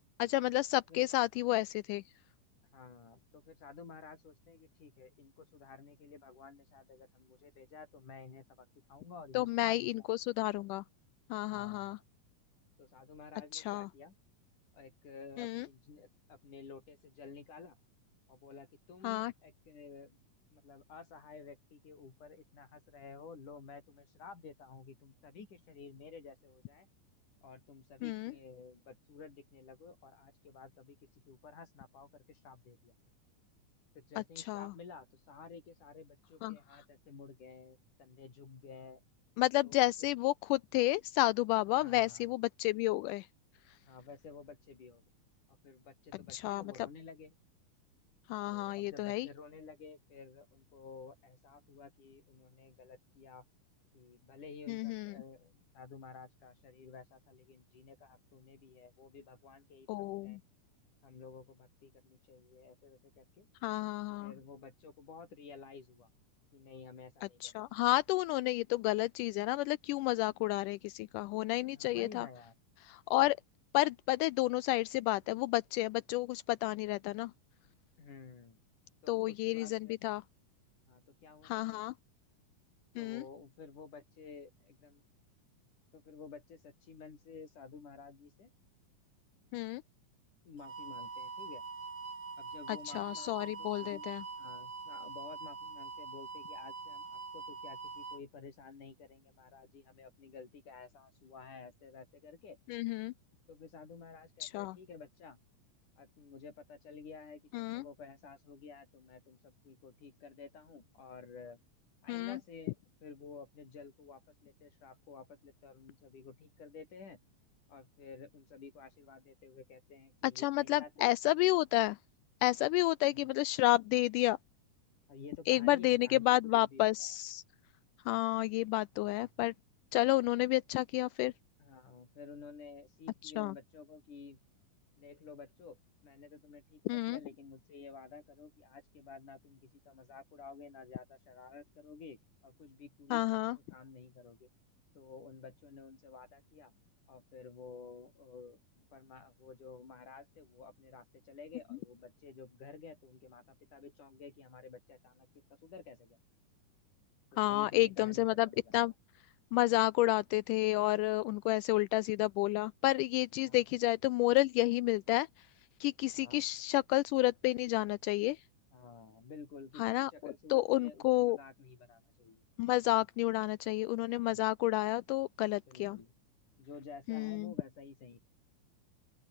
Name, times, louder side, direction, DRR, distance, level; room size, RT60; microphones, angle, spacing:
voice 1, 0.2-2.0 9.3-10.8 11.3-12.0 13.5-13.9 15.4-15.7 19.0-19.3 28.0-28.3 34.2-34.7 36.4-36.6 39.4-43.3 46.3-46.6 48.3-49.3 54.7-55.1 59.9-60.4 63.6-64.3 67.4-72.3 72.9-73.4 73.7-77.3 79.1-80.2 81.4-81.9 83.0-83.2 89.5-89.8 92.7-94.2 102.7-103.1 104.4-104.8 107.5-107.9 112.1-112.4 120.2-122.0 122.4-124.4 125.5-127.4 128.1-129.5 129.9-131.3 133.2-133.5 136.9-137.2 143.1-143.6 157.4-158.9 159.5-165.3 165.8-168.4 169.8-171.4 172.6-176.0 177.1-177.5, left 19 dB, 80° left, 2.0 m, -31 dB
voice 2, 2.7-10.0 11.5-12.0 12.8-14.2 14.7-17.8 18.3-20.2 20.5-26.9 27.4-32.9 34.0-39.0 39.6-40.1 41.7-42.3 43.9-45.0 45.6-47.3 48.5-53.5 53.9-60.4 61.0-63.5 64.2-66.1 66.5-67.9 71.7-72.5 78.0-78.6 79.0-80.0 80.9-81.8 83.0-85.0 85.9-88.5 90.4-91.6 92.4-94.1 94.4-102.6 103.5-105.4 106.0-111.6 112.0-117.2 117.7-121.1 123.0-123.3 125.1-127.1 129.0-129.3 131.6-134.4 135.0-135.8 136.0-143.3 143.5-144.5 145.0-146.7 147.1-155.3 155.6-156.2 157.3-158.7 163.4-163.8 166.1-166.4 168.7-172.4 174.3-174.5 175.7-176.1 176.6-178.2, left 5 dB, 65° left, 5.7 m, -52 dB
sound 1, 90.6-98.2, right 4 dB, 55° right, 6.2 m, -44 dB
open air
omnidirectional pair, 3.8 m